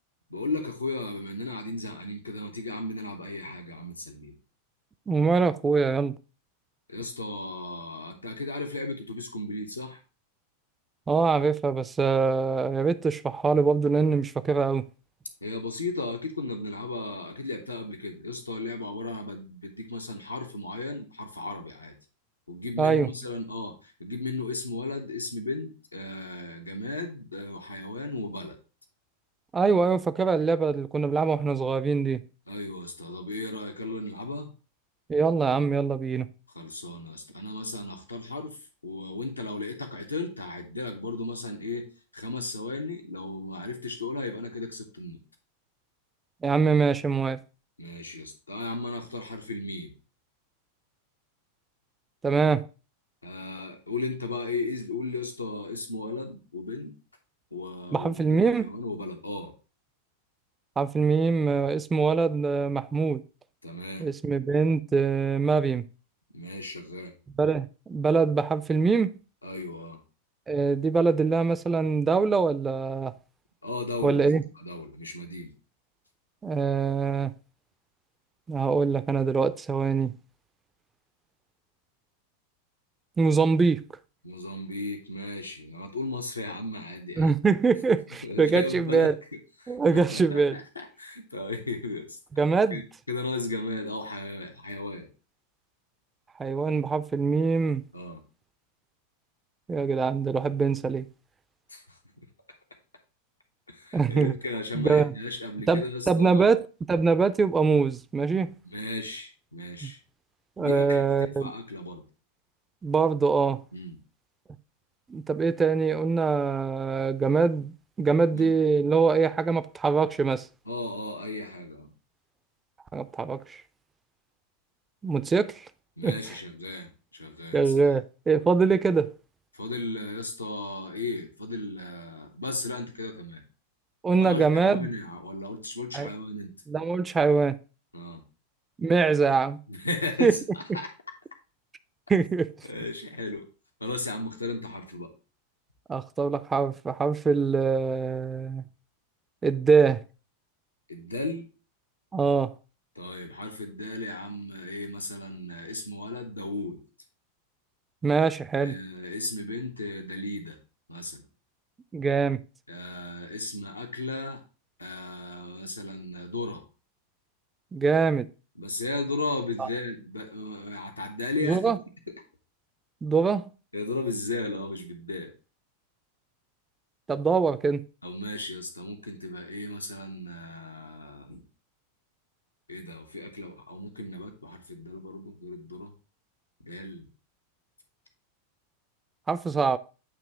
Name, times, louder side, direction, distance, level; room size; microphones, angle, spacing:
voice 1, 0.3-4.4 6.9-10.0 15.4-22.0 22.5-28.6 32.5-34.5 36.5-41.9 42.1-45.2 47.8-50.0 53.2-56.9 57.5-59.5 63.6-64.1 66.3-67.1 69.4-70.0 73.6-75.5 84.2-87.3 88.2-92.2 92.7-92.8 93.1-95.1 97.9-98.2 101.7-102.3 103.7-106.5 108.6-110.0 110.6-112.0 113.7-114.0 118.3-118.6 120.6-121.9 126.0-127.7 129.5-133.4 134.2-136.5 137.9-138.2 139.7-140.9 142.6-143.5 143.8-145.1 150.9-151.5 152.9-156.8 158.6-160.6 160.9-161.3 162.7-164.4 164.8-166.6 168.6-171.7 173.7-175.3 178.0-181.4 182.7-185.9 186.6-187.1, left 2 dB, 80° left, 0.9 m, -35 dB
voice 2, 5.1-6.2 11.1-14.9 22.8-23.1 29.5-32.2 35.1-36.3 46.4-47.4 52.2-52.6 57.9-58.7 60.8-63.2 64.0-65.8 67.4-69.1 70.5-73.1 74.0-74.4 76.4-77.3 78.5-80.2 83.2-83.8 87.2-89.1 89.7-90.6 92.4-92.8 96.4-97.8 99.7-101.1 103.9-104.3 104.7-105.1 105.7-106.6 106.9-108.6 109.8-109.9 110.6-111.5 112.8-113.6 115.1-120.5 122.9-123.6 125.0-125.5 126.0-126.1 127.5-129.1 134.0-134.9 135.9-136.1 136.7-137.6 138.8-139.6 140.2-140.4 142.1-142.5 145.9-148.6 149.4-150.0 152.1-152.5 158.0-158.7 161.9-162.4 167.7-168.3 169.6-169.7 171.4-171.8 173.0-173.5 177.1-177.8 189.3-189.8, right 5 dB, 15° right, 0.4 m, -24 dB
8.5 x 3.0 x 4.5 m
figure-of-eight pair, 90°, 0 cm